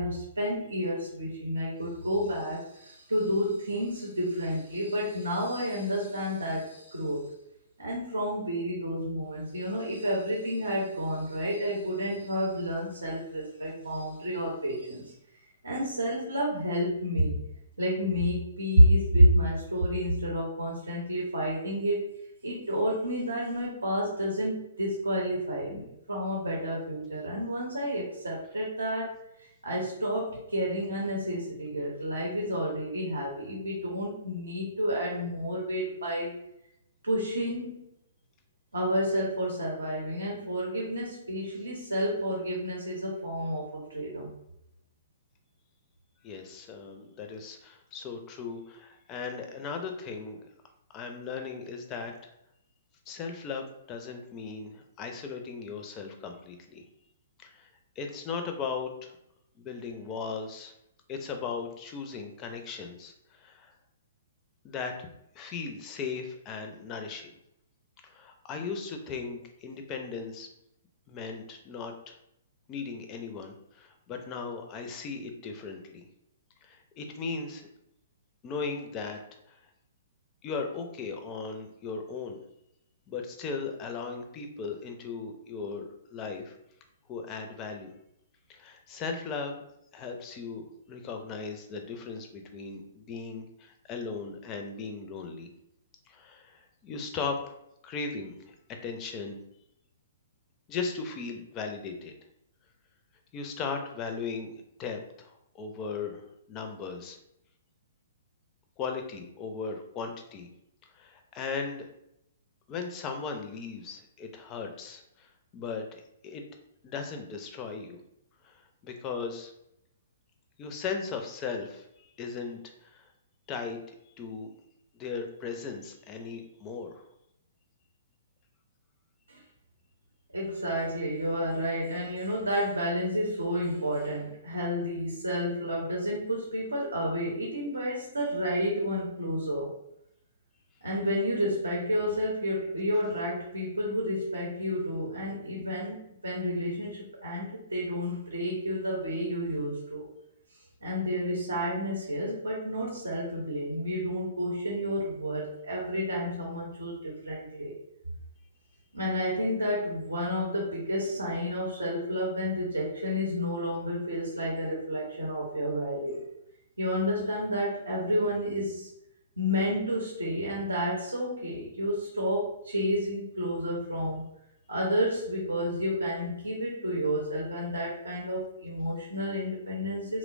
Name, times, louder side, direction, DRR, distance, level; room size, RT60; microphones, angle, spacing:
voice 1, 0.0-7.3 7.8-15.1 15.6-17.4 17.8-22.0 22.4-29.1 29.6-36.3 37.0-37.8 38.7-44.3 129.3-129.4 130.3-139.8 140.8-150.1 150.8-157.7 158.9-166.3 166.8-168.9 169.4-174.3 174.7-180.2, equal, 80° right, -2 dB, 0.6 m, -30 dB
voice 2, 46.2-50.4 50.9-52.3 53.1-56.8 57.4-57.7 58.0-59.1 59.6-60.7 61.1-63.7 64.6-65.1 65.3-67.3 68.0-70.5 71.1-72.2 72.7-76.0 76.6-77.7 78.4-79.2 79.5-79.6 80.4-82.4 83.1-86.6 87.1-87.9 88.5-89.6 89.9-95.5 96.1-97.5 97.8-98.5 98.8-99.4 100.7-102.1 103.3-107.2 108.8-110.5 110.9-111.9 112.7-115.3 115.5-116.5 116.8-118.0 118.4-119.5 120.6-121.9 122.2-123.0 123.5-124.5 124.9-127.0, left 5 dB, 25° left, 4 dB, 0.4 m, -37 dB
2.9 x 2.0 x 2.5 m, 0.80 s
figure-of-eight pair, 115°, 0 cm